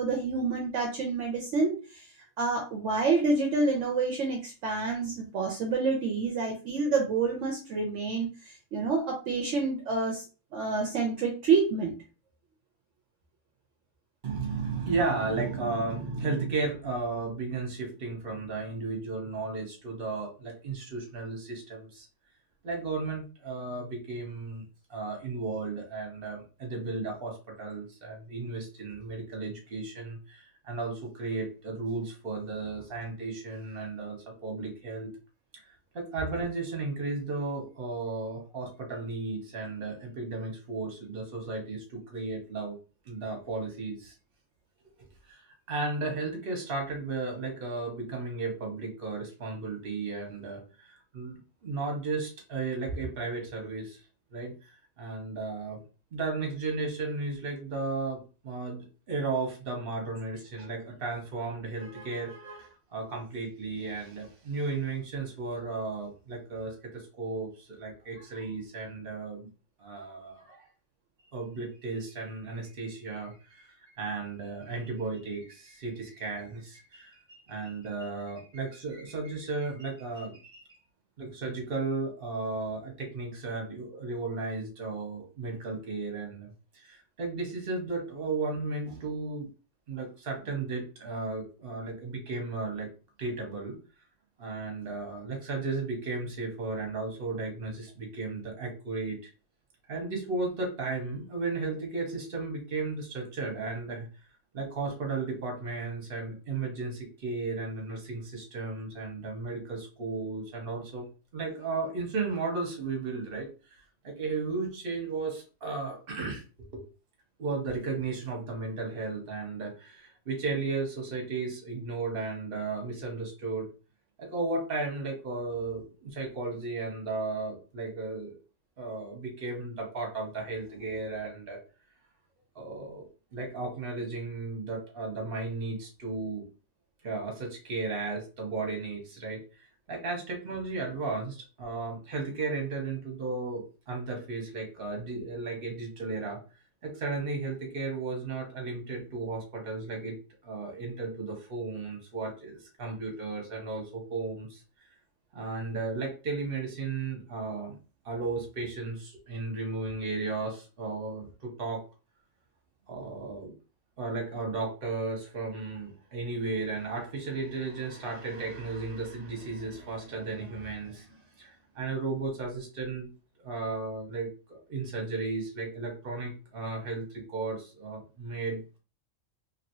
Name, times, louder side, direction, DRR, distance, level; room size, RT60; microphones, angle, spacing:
voice 1, 0.0-2.1 2.4-10.2 10.5-12.0, right 4 dB, 70° right, 1 dB, 1.0 m, -28 dB
voice 2, 14.2-22.0 22.6-24.6 24.9-35.1 35.5-42.8 43.0-44.1 45.0-45.4 45.7-54.0 54.3-55.8 56.1-69.5 69.8-70.6 71.3-80.8 81.2-89.5 89.9-92.9 93.2-93.8 94.4-99.3 99.9-104.1 104.5-111.1 111.3-113.5 114.0-116.8 117.4-123.7 124.2-128.4 128.8-131.6 132.5-133.0 133.3-136.4 137.0-139.4 139.9-146.4 146.8-150.2 150.4-154.6 155.3-157.7 158.0-161.8 162.9-163.5 164.0-173.1 173.4-178.8, right 3 dB, 45° right, 1 dB, 1.2 m, -34 dB
2.9 x 2.9 x 2.6 m, 0.34 s
omnidirectional pair, 1.4 m